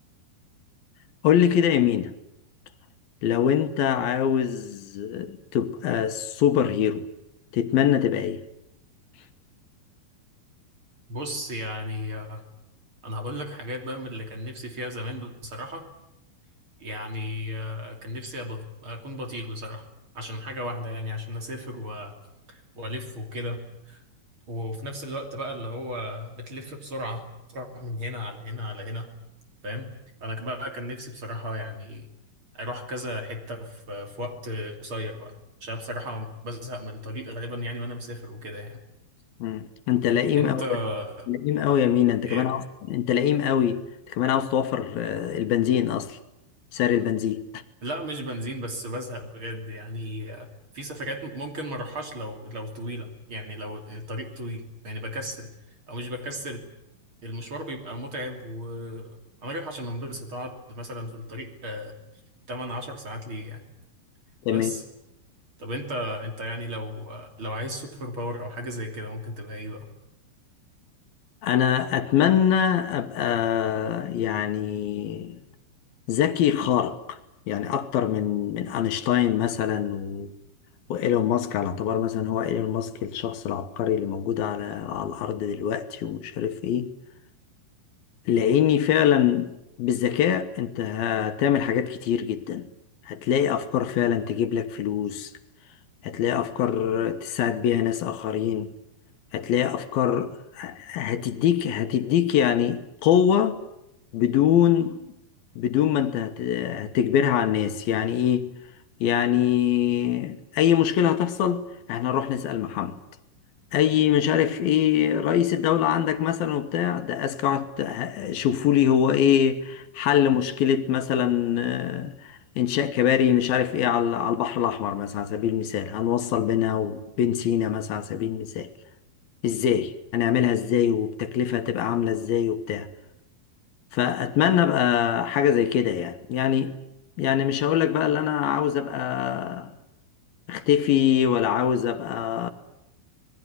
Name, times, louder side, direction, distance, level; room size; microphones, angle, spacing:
voice 1, 1.2-2.1 3.2-7.1 7.5-8.4 39.4-40.6 41.3-42.6 42.9-43.8 44.1-46.2 46.7-47.6 64.5-64.7 71.4-75.4 76.1-77.2 77.5-80.3 80.9-86.9 88.3-89.5 89.8-92.7 93.1-95.3 96.0-98.7 99.3-103.6 104.1-105.1 105.6-108.5 109.0-113.0 113.7-128.7 129.4-132.9 133.9-136.8 137.2-139.7 140.5-142.5, left 9 dB, 75° left, 3.0 m, -24 dB
voice 2, 11.1-12.4 13.0-15.8 16.8-19.9 20.1-22.2 22.5-24.0 24.5-27.3 27.5-29.1 29.6-29.9 30.2-32.1 32.5-35.3 35.6-38.8 40.4-41.3 42.3-42.5 47.8-50.5 50.7-56.6 57.2-61.9 62.5-63.6 64.5-64.8 65.6-69.9, equal, 35° right, 3.5 m, -35 dB
26.5 x 20.5 x 9.6 m
omnidirectional pair, 4.4 m